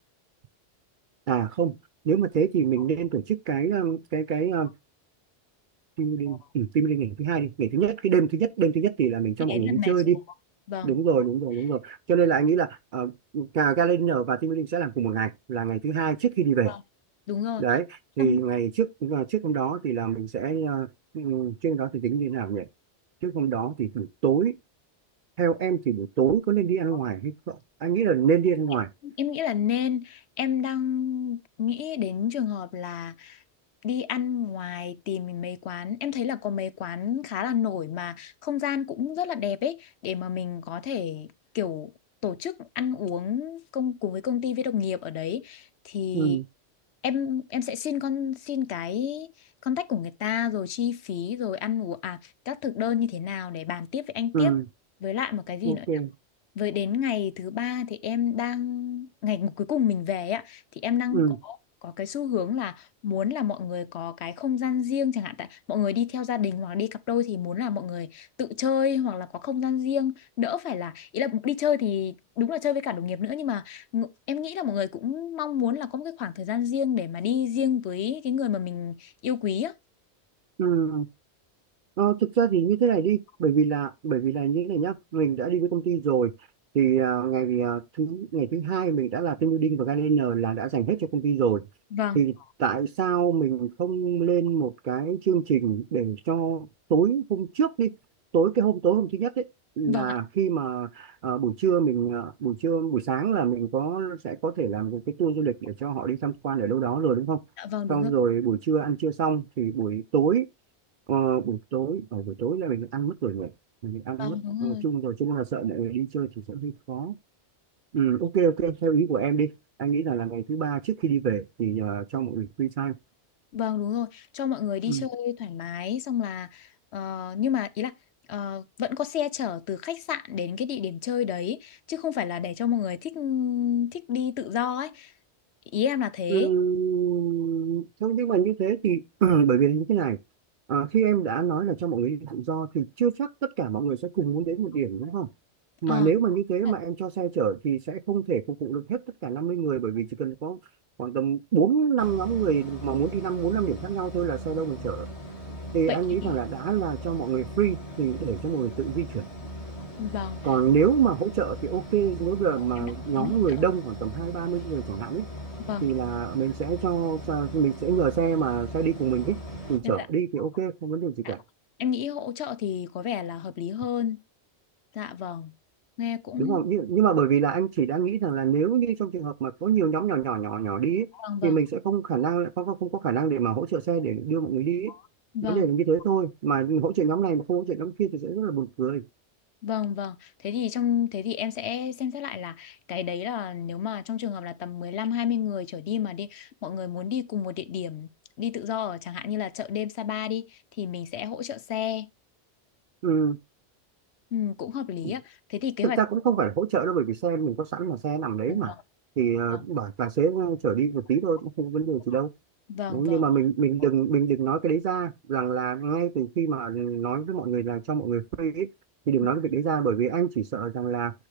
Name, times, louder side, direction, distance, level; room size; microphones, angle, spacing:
voice 1, 1.3-1.8 2.0-4.7 6.0-10.2 10.8-16.7 17.6-17.9 18.2-20.9 21.1-22.7 23.2-24.6 25.4-28.9 46.1-46.4 54.3-54.7 55.6-56.1 61.1-61.4 80.6-81.1 82.0-86.3 86.7-91.7 92.1-92.3 92.6-97.9 98.3-99.4 99.8-107.4 107.9-110.5 111.1-113.5 113.8-117.2 117.9-119.5 119.8-122.9 124.9-125.1 136.3-140.2 140.7-143.3 143.6-145.3 145.8-150.6 151.0-155.1 155.7-159.3 160.4-165.3 165.8-169.4 169.7-171.4 176.4-181.1 181.4-184.9 185.5-189.0 203.0-203.4 205.0-205.1 205.8-208.7 209.2-212.3 212.9-218.7 219.1-221.1, right 8 dB, 60° right, 0.6 m, -25 dB
voice 2, 9.5-9.9 10.7-11.0 16.7-16.8 17.3-17.6 18.2-18.4 29.0-33.4 33.8-41.3 41.5-41.9 42.2-46.4 47.0-49.3 49.6-54.5 55.0-55.9 56.6-61.6 61.8-79.7 91.9-92.2 99.9-100.1 107.6-108.1 114.2-114.8 123.5-127.9 128.3-135.1 135.7-136.5 145.9-146.1 155.9-156.4 160.0-160.4 162.8-163.3 165.6-165.9 169.8-170.1 171.2-171.3 171.8-174.2 174.9-175.5 176.0-176.6 181.2-181.6 184.9-185.0 185.3-185.7 189.6-198.1 198.4-200.4 200.8-202.1 204.3-206.0 208.5-208.8 209.5-209.6 212.7-213.3 219.2-219.3, left 9 dB, 75° left, 0.9 m, -29 dB
sound 1, 152.0-169.8, equal, 30° left, 1.9 m, -39 dB
10.0 x 3.4 x 4.9 m
omnidirectional pair, 1.1 m